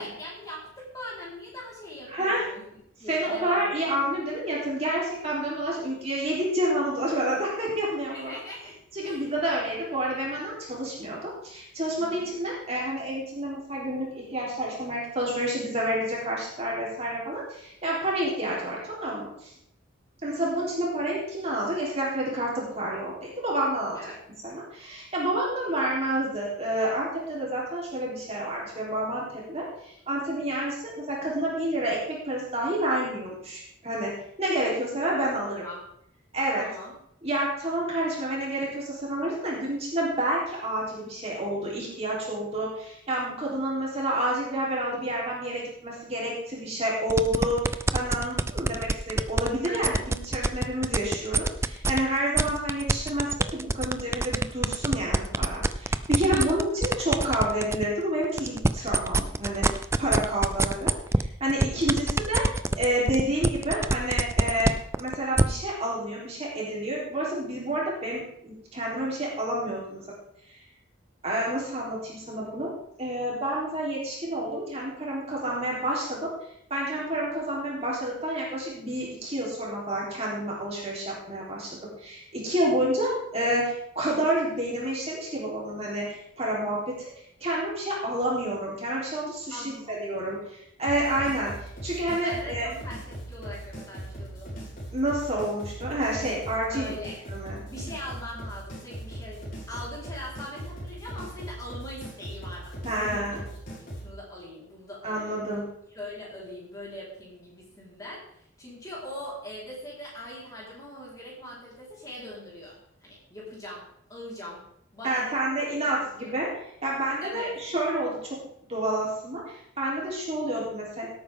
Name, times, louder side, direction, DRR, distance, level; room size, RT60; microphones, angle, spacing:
voice 1, 0.0-2.7 3.0-4.0 8.1-8.7 9.0-9.3 12.0-12.3 23.9-24.2 35.4-35.8 36.5-36.9 49.6-50.0 56.3-56.5 57.0-57.5 89.5-90.4 92.2-94.5 96.7-97.2 97.7-103.4 103.8-105.4 105.9-112.8 113.0-113.8 114.1-114.6 114.9-115.4 115.8-116.3 117.2-117.5, left 1 dB, 15° left, -5 dB, 4.2 m, -41 dB
voice 2, 2.1-2.5 3.1-8.3 8.9-19.5 20.2-24.0 24.4-35.6 36.3-36.6 37.2-64.7 65.0-70.0 71.2-72.7 73.0-76.3 76.7-81.7 82.0-87.0 87.4-90.4 90.8-92.7 94.9-96.9 97.3-97.6 102.8-103.4 105.0-105.7 115.0-118.2 118.7-121.1, right 1 dB, 30° right, -5 dB, 3.5 m, -29 dB
sound 1, 47.1-52.0 52.3-57.8 58.2-65.4, right 2 dB, 15° right, 0.3 m, -24 dB
sound 2, 90.8-104.1, right 1 dB, 40° left, 4.5 m, -39 dB
17.0 x 8.8 x 3.7 m, 0.72 s
head